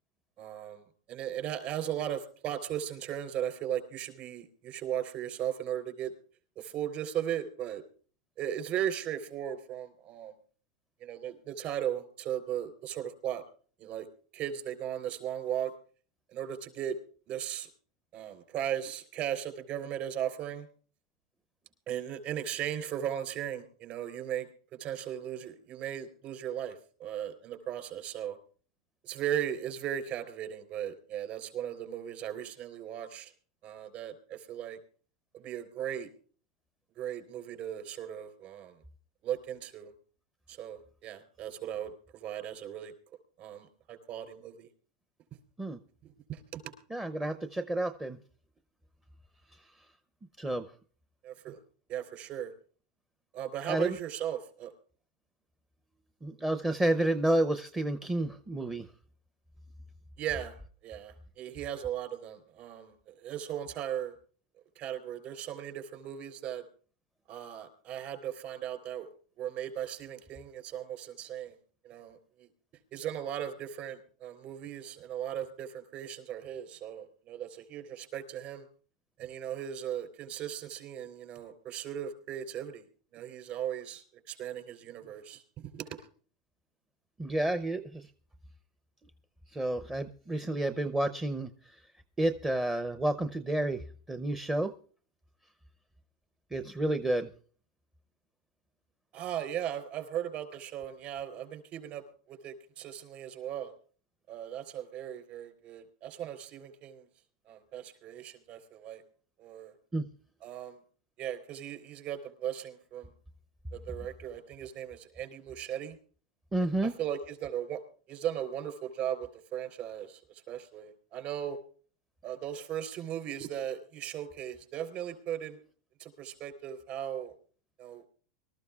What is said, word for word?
Um, and it, it ha- has a lot of plot twists and turns that I feel like you should be you should watch for yourself in order to get the full gist of it. But it, it's very straightforward from um, you know the, the title to the, the sort of plot. You know, like kids, they go on this long walk in order to get this um, prize cash that the government is offering. And in exchange for volunteering, you know, you may potentially lose your you may lose your life uh, in the process. So it's very it's very captivating. But yeah, that's one of the movies I recently watched uh, that I feel like would be a great great movie to sort of um, look into. So yeah, that's what I would provide as a really um, high quality movie. Hmm. Yeah, I'm gonna have to check it out then. So, Yeah, for yeah for sure. Uh, but how I about didn't. yourself? Uh, I was gonna say I didn't know it was a Stephen King movie. yeah, yeah, he, he has a lot of them. Um, his whole entire category. There's so many different movies that uh, I had to find out that were made by Stephen King. It's almost insane. You know, he, he's done a lot of different uh, movies, and a lot of different creations are his. So you know, that's a huge respect to him, and you know his uh, consistency and you know pursuit of creativity. You know, he's always expanding his universe. Yeah. He, so I recently I've been watching it. Uh, Welcome to Derry, the new show. It's really good. Ah, yeah, I've, I've heard about the show, and yeah, I've, I've been keeping up with it consistently as well. Uh, that's a very, very good. That's one of Stephen King's um, best creations. I feel like, or Mm. um, yeah, because he he's got the blessing from the director. I think his name is Andy Muschietti. I Mm-hmm. feel like he's done a won- he's done a wonderful job with the franchise, especially. I know uh, those first two movies that he showcased definitely put in into perspective how you know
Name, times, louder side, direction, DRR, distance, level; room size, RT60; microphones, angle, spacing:
voice 1, 0.4-0.8 1.1-6.1 6.6-7.8 8.4-10.3 11.0-13.4 13.8-14.1 14.3-15.7 16.3-16.9 17.3-17.7 18.1-20.7 21.9-24.5 24.8-28.4 29.0-33.3 33.6-34.8 35.3-36.1 37.0-38.7 39.2-39.9 40.5-42.9 43.4-44.7 46.3-46.7 51.2-51.6 51.9-52.5 53.3-54.7 60.2-60.6 60.8-64.1 64.8-66.6 67.3-69.1 69.4-71.5 71.8-72.2 72.9-78.7 79.2-82.8 83.1-86.0 99.1-102.0 102.3-103.7 104.3-107.0 107.5-109.0 109.4-109.7 110.4-110.8 111.2-113.1 113.7-116.0 116.6-117.8 118.1-120.2 120.5-121.6 122.2-125.6 126.0-127.3 127.8-128.1, right 10 dB, 45° right, 9 dB, 3.6 m, -37 dB
voice 2, 46.9-48.2 50.4-50.6 53.7-54.0 56.2-58.9 87.2-88.1 89.5-91.5 92.2-93.8 94.1-94.7 96.5-97.3 109.9-110.1 116.5-116.9, right 1 dB, 10° right, 7 dB, 0.6 m, -30 dB
24.5 x 13.5 x 2.4 m, 0.42 s
supercardioid pair, 135°, 4 cm